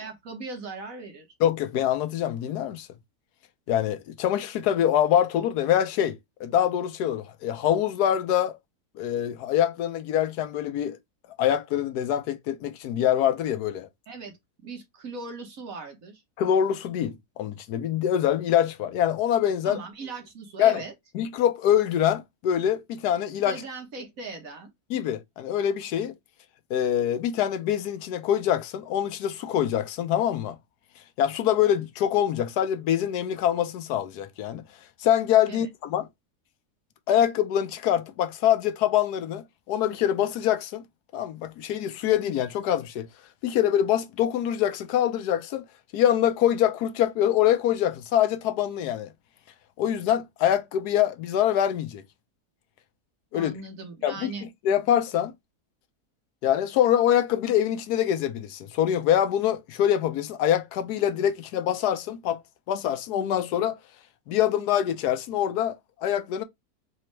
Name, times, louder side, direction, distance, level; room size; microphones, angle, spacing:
voice 1, 0.0-1.3 14.1-14.3 14.6-16.2 19.6-20.9 23.4-24.7 35.5-35.7 53.3-54.4, right 3 dB, 60° right, 1.7 m, -39 dB
voice 2, 1.4-2.9 3.7-8.6 9.0-11.0 11.4-13.9 16.4-19.8 20.6-20.8 21.1-23.6 24.9-26.1 26.7-30.6 31.2-34.6 35.0-36.0 37.1-40.8 41.1-43.1 43.4-45.6 45.9-49.1 49.8-52.0 53.3-53.5 54.0-54.3 54.6-55.3 56.4-62.4 62.7-63.8 64.3-65.8 66.0-66.4, left 10 dB, 85° left, 1.2 m, -24 dB
4.3 x 2.8 x 3.2 m
omnidirectional pair, 1.6 m